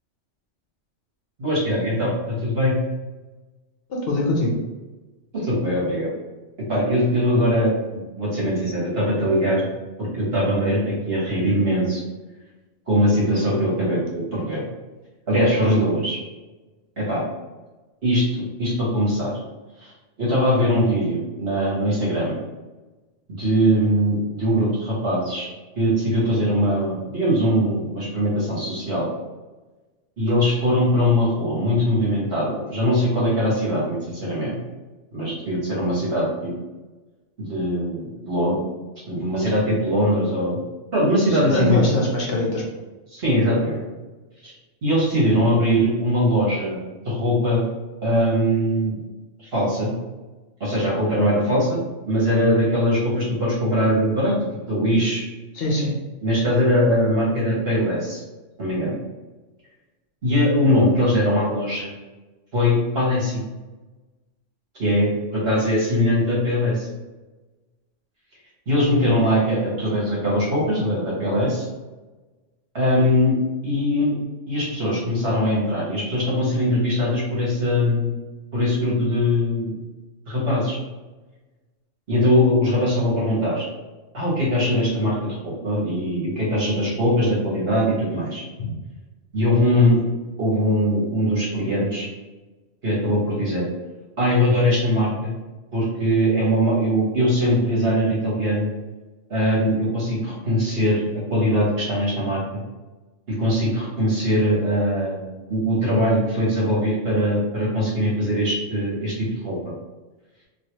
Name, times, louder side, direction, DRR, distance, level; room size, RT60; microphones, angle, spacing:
voice 1, 1.4-2.7 5.3-6.1 6.7-7.7 8.2-9.7 10.0-12.0 12.9-14.6 15.3-16.2 17.0-17.2 18.0-19.4 19.8-19.9 20.2-22.4 23.4-25.5 25.8-29.1 30.2-34.6 35.1-36.5 37.5-38.6 39.1-40.6 40.9-41.9 43.1-43.8 44.4-44.5 44.8-46.8 47.0-47.6 48.0-48.9 49.4-49.9 50.6-54.3 54.7-55.2 56.2-58.2 58.6-58.9 60.2-61.9 62.5-63.4 64.8-66.9 68.7-71.6 72.7-73.3 73.6-74.1 74.5-78.1 78.5-79.7 80.3-80.8 82.1-83.7 84.1-85.1 85.4-88.4 89.3-90.0 90.4-92.1 92.8-93.6 94.2-95.4 95.7-98.7 99.3-101.0 101.3-102.4 103.4-109.1 109.4-109.6, equal, 55° right, -6 dB, 1.5 m, -21 dB
voice 2, 3.9-4.5 15.6-15.8 41.3-42.6 55.5-55.9 88.6-88.7, left 1 dB, 60° left, -2 dB, 0.9 m, -23 dB
3.2 x 2.8 x 2.9 m, 1.2 s
omnidirectional pair, 1.2 m